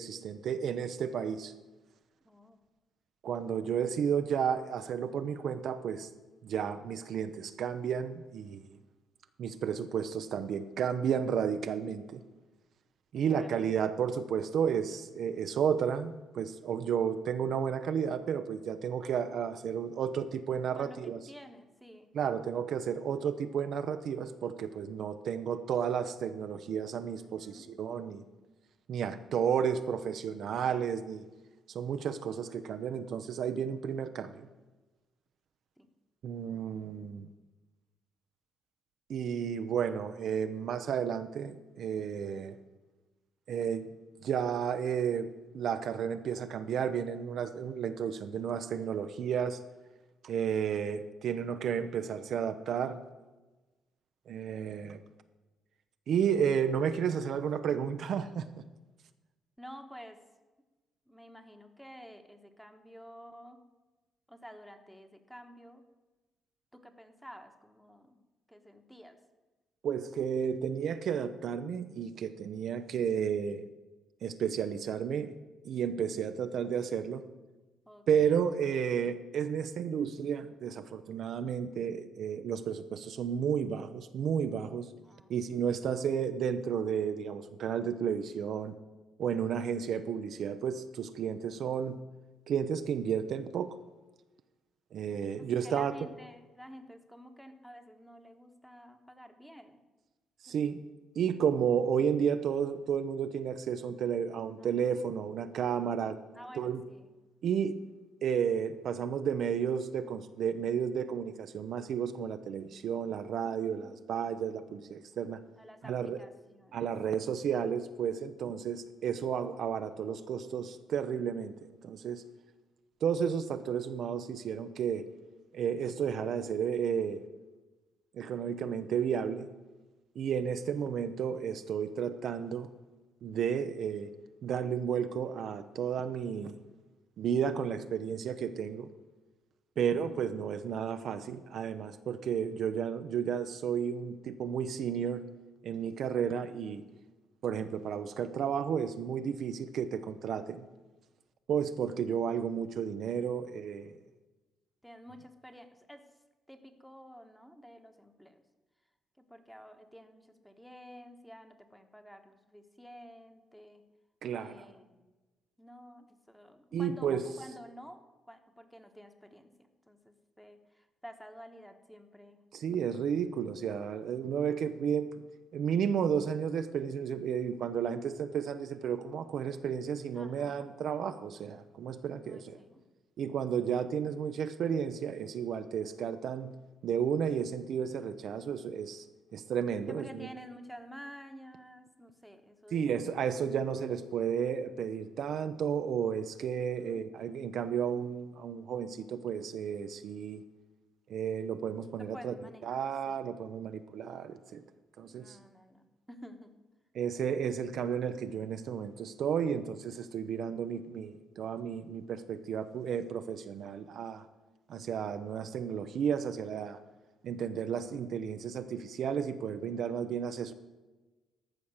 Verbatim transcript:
existente en este país. Cuando yo decido ya hacerlo por mi cuenta, pues ya mis clientes cambian y mis presupuestos también cambian radicalmente. Y la calidad, por supuesto, es, es otra. Pues yo tengo una buena calidad, pero pues ya tengo que hacer otro tipo de narrativas. Tienes, sí. Claro, tengo que hacer otro tipo de narrativas porque pues no tengo todas las tecnologías a mi disposición, ni, ni actores profesionales, ni, son muchas cosas que cambian. Entonces ahí viene un primer cambio. Sí. Mm, y bueno, eh, más adelante... Eh, Eh, ya eh, la carrera empieza a cambiar, viene unas, la introducción de nuevas tecnologías, eh, tiene uno que empezarse a adaptar. Eh, ¿Y eh, no me quieres hacer alguna pregunta? No, pues me imagino que ese cambio, o sea, durante ese cambio, ¿tú qué pensabas? Como, ¿qué sentías? Pues que tenía que adaptarme y que tenía que especializarme y empecé a tratar de hacerlo. Okay. Pero eh, en esta industria, desafortunadamente, eh, los presupuestos son muy bajos, muy bajos. Y si no estás eh, dentro de, digamos, un canal de televisión o en una agencia de publicidad, pues tus clientes son clientes que invierten poco. Eh, yo estaba... Sí, y como hoy en día todo, todo el mundo tiene acceso a un, tele, a un teléfono, a una cámara, ah, bueno, todo, sí. y eh, pasamos de medios de, de medios de comunicación masivos como la televisión, la radio, las vallas, la publicidad externa, a, la, a las redes sociales, pues entonces eso abarató los costos terriblemente. Entonces, todos esos factores sumados hicieron que eh, esto dejara de ser eh, económicamente viable. Y en este momento estoy tratando de eh, darle un vuelco a toda mi vida con la experiencia que tengo, pero pues no es nada fácil, además porque yo ya, yo ya soy un tipo muy senior en mi carrera y, por ejemplo, para buscar trabajo es muy difícil que te contraten, pues porque yo valgo mucho dinero. Eh, Tienes mucha experiencia, es típico, ¿no?, de los empleos. Que porque tienes mucha experiencia, no te pueden pagar lo suficiente. Claro. Eh, no, eso. Y cuando, pues, cuando no, porque no tienes experiencia. Entonces, eh, esa dualidad siempre. Sí, es ridículo. O sea, uno ve que bien, mínimo dos años de experiencia. Y cuando la gente está empezando, dice, pero ¿cómo va a coger experiencia si no me dan trabajo? O sea, ¿cómo espera que sea? Y cuando ya tienes mucha experiencia, es igual, te descartan de una y he sentido ese rechazo, eso es, es tremendo. Porque es tienes muy... muchas mañas, no sé. Eso sí, es... eso, a eso ya no se les puede pedir tanto, o es que eh, en cambio a un, a un jovencito, pues eh, sí eh, lo podemos poner lo a tratar, lo podemos manipular, etcétera. Entonces, no, no, no. Ese es el cambio en el que yo en este momento estoy, entonces estoy virando mi, mi, toda mi, mi perspectiva eh, profesional a, hacia nuevas tecnologías, hacia la, entender las inteligencias artificiales y poder brindar más bien asesoría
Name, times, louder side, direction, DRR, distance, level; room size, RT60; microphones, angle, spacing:
voice 1, 0.0-1.5 3.2-6.1 6.4-8.6 9.4-12.2 13.1-21.2 22.1-28.2 28.9-31.2 31.7-34.5 36.2-37.3 39.1-42.6 43.5-43.9 44.2-45.3 45.5-49.6 50.2-53.0 54.3-55.0 56.1-58.6 69.8-73.7 74.2-75.3 75.6-77.2 78.1-84.9 85.3-88.7 89.2-92.0 92.5-93.8 94.9-95.9 100.4-100.8 101.2-106.2 106.5-106.8 107.4-107.7 108.2-115.4 115.8-116.2 116.7-122.2 123.0-125.1 125.5-127.2 128.1-129.5 130.2-132.7 133.2-134.1 134.4-136.6 137.2-138.9 139.8-145.2 145.6-146.8 147.4-150.6 151.5-153.9 164.2-164.7 166.7-167.2 172.5-175.2 175.5-182.6 183.2-186.5 186.8-189.0 189.3-190.3 192.7-200.4 201.1-202.4 202.6-204.6 205.0-205.4 206.9-214.2 214.7-216.8 217.2-220.5, right 7 dB, 65° right, 9 dB, 0.6 m, -32 dB
voice 2, 2.2-2.6 13.1-13.6 20.7-22.1 27.1-27.7 35.8-35.9 59.6-60.2 61.1-63.6 64.3-65.8 66.7-68.2 68.5-69.2 77.9-78.4 85.0-85.3 95.4-99.8 100.5-100.8 104.6-105.1 106.3-107.1 113.4-113.9 115.6-116.8 139.7-140.2 154.8-156.1 156.5-158.4 159.2-163.8 164.3-165.0 165.6-168.0 168.3-172.4 180.1-180.7 182.2-182.8 183.6-183.7 189.9-193.1 193.6-193.9 196.8-197.0 202.0-203.2 205.0-206.5 217.7-218.2, equal, ahead, 6 dB, 1.2 m, -51 dB
14.0 x 5.8 x 6.4 m, 1.2 s
cardioid pair, 90°, 0 cm